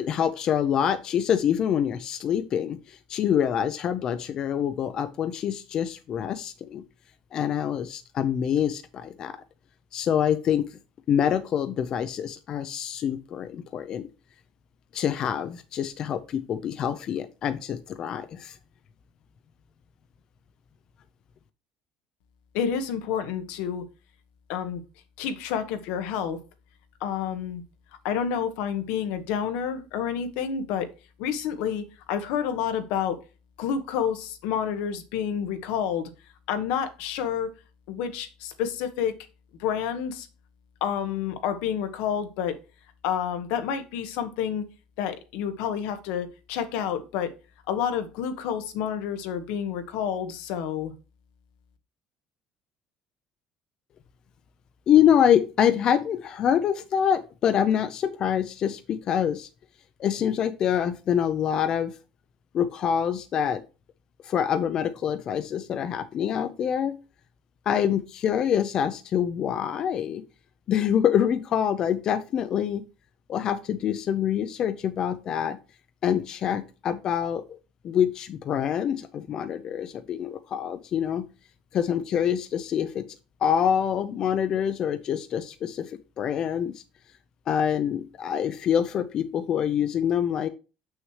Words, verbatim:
It helps her a lot. She says even when you're sleeping, she realized her blood sugar will go up when she's just resting. And I was amazed by that. So I think medical devices are super important to have just to help people be healthy and to thrive. It is important to um, keep track of your health. Um, I don't know if I'm being a downer or anything, but recently I've heard a lot about glucose monitors being recalled. I'm not sure which specific brands um, are being recalled, but um, that might be something that you would probably have to check out. But a lot of glucose monitors are being recalled, so. You know, I I hadn't heard of that, but I'm not surprised just because it seems like there have been a lot of recalls that for other medical advices that are happening out there. I'm curious as to why they were recalled. I definitely will have to do some research about that and check about which brands of monitors are being recalled, you know, because I'm curious to see if it's all monitors or just a specific brands. And I feel for people who are using them like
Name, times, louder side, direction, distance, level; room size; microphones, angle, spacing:
voice 1, 0.0-6.8 7.3-9.4 9.9-10.7 11.1-14.1 14.9-18.5 54.9-59.5 60.0-61.9 62.5-63.6 64.2-67.0 67.7-70.2 70.7-72.8 73.3-75.6 76.0-77.6 77.8-81.3 81.7-83.0 83.4-86.8 87.5-90.5, left 9 dB, 35° left, 0.5 m, -25 dB
voice 2, 22.5-23.9 24.5-24.8 25.2-26.4 27.0-27.6 28.0-30.9 31.2-33.2 33.6-36.1 36.5-37.5 37.9-39.2 39.6-40.3 40.8-42.6 43.0-44.7 45.0-47.3 47.7-50.9, left 8 dB, 80° left, 1.1 m, -29 dB
7.8 x 6.2 x 3.2 m
cardioid pair, 175°, 2 cm